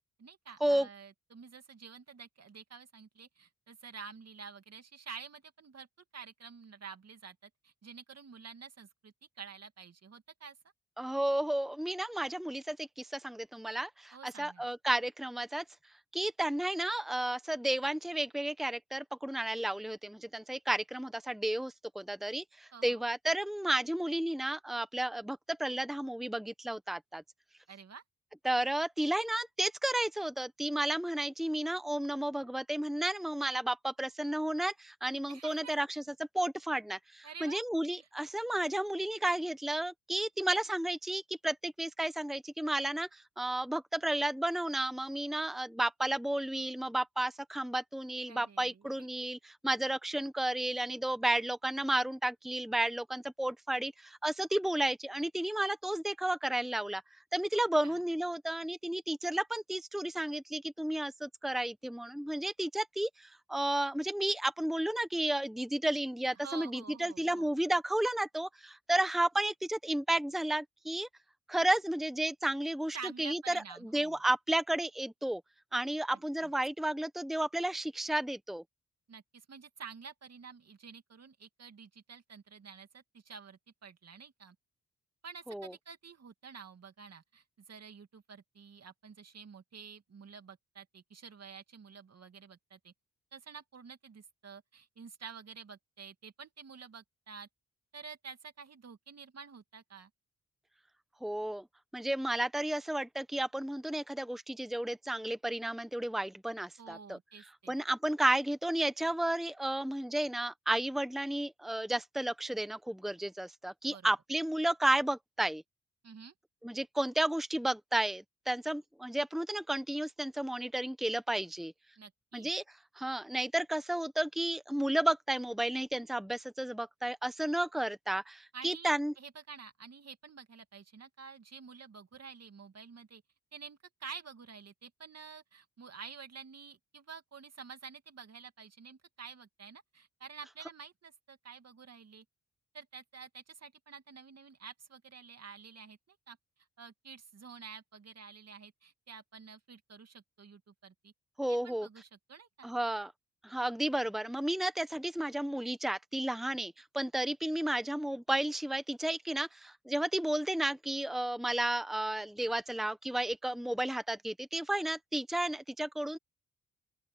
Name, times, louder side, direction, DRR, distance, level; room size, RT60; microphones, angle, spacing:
voice 1, 0.2-5.9 6.1-10.6 14.1-14.7 22.7-23.0 27.7-28.0 35.3-35.8 37.2-37.6 37.9-38.1 48.3-49.1 57.5-58.0 66.3-67.5 72.9-74.2 76.1-76.5 79.1-84.6 85.2-92.9 93.3-97.5 97.9-100.1 106.8-107.8 113.8-114.1 116.0-116.3 122.0-122.5 128.5-133.2 133.5-142.2 142.7-146.4 146.8-151.1 151.5-152.7, right 6 dB, 55° right, 2.6 m, -50 dB
voice 2, 11.0-15.6 16.1-27.2 28.4-35.9 36.2-57.0 57.3-71.1 71.5-73.6 73.9-75.4 75.7-78.6 85.5-85.7 101.2-101.6 101.9-107.2 107.7-115.6 116.6-121.7 122.3-122.6 123.0-129.1 151.4-151.9 152.6-153.1 153.4-166.2, right 1 dB, ahead, 1.1 m, -32 dB
open air
cardioid pair, 70°, 31 cm